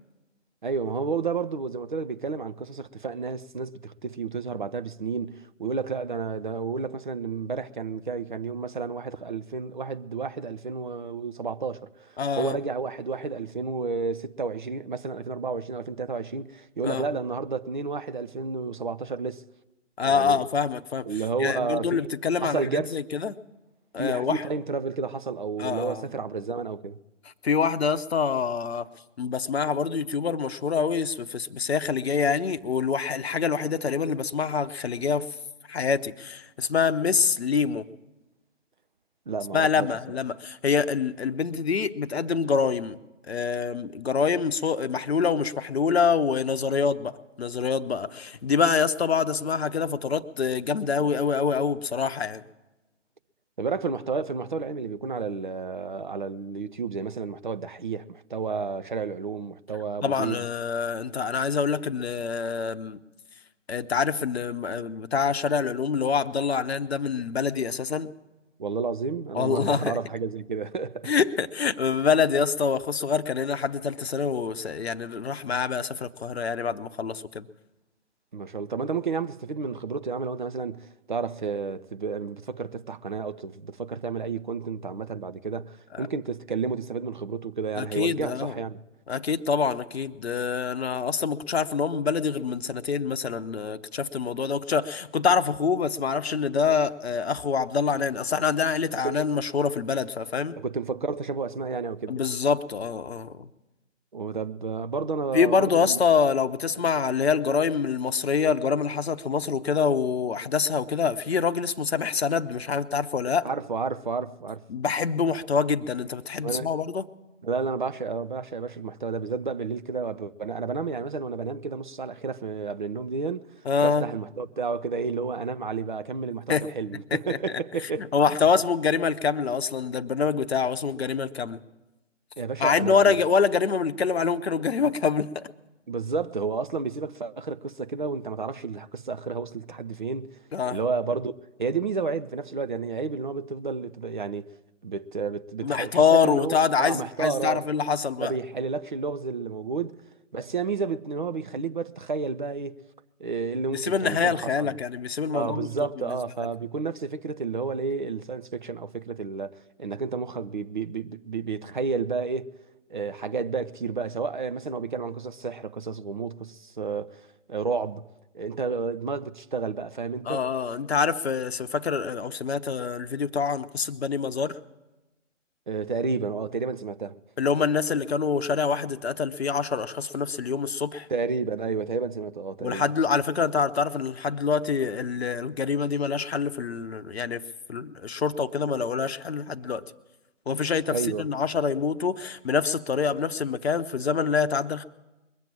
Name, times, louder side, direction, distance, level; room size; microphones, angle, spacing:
voice 1, 0.6-19.4 20.0-20.5 21.1-22.1 22.4-23.0 24.0-27.0 39.3-40.2 53.6-60.4 68.6-71.1 78.3-88.8 99.0-99.2 100.6-102.2 104.1-106.0 113.4-114.6 116.4-116.7 117.4-123.4 123.8-128.1 132.4-133.1 135.9-140.3 140.7-141.3 141.6-144.5 144.8-147.6 148.2-150.0 150.3-152.8 153.2-154.7 155.3-162.5 162.9-168.0 168.3-170.4 175.7-177.2 181.1-182.8 190.9-191.3, right 4 dB, 40° right, 0.4 m, -31 dB
voice 2, 12.2-12.6 16.8-17.0 20.0-21.1 21.4-23.4 23.9-24.4 25.6-26.0 27.4-28.9 29.2-35.3 35.7-37.9 39.5-43.0 43.3-47.1 47.4-52.4 60.0-63.0 63.7-68.1 69.3-70.0 71.0-77.5 85.9-86.1 87.8-88.5 89.1-100.6 102.1-103.5 105.3-113.5 114.7-117.1 123.7-124.1 126.5-126.7 127.1-127.4 128.0-131.6 132.6-135.5 140.5-140.8 145.6-148.3 153.7-156.2 170.3-174.6 177.4-181.1 182.6-187.4 187.7-189.8 190.5-194.8, left 6 dB, 55° left, 0.7 m, -26 dB
21.5 x 7.4 x 8.6 m
figure-of-eight pair, 140°, 37 cm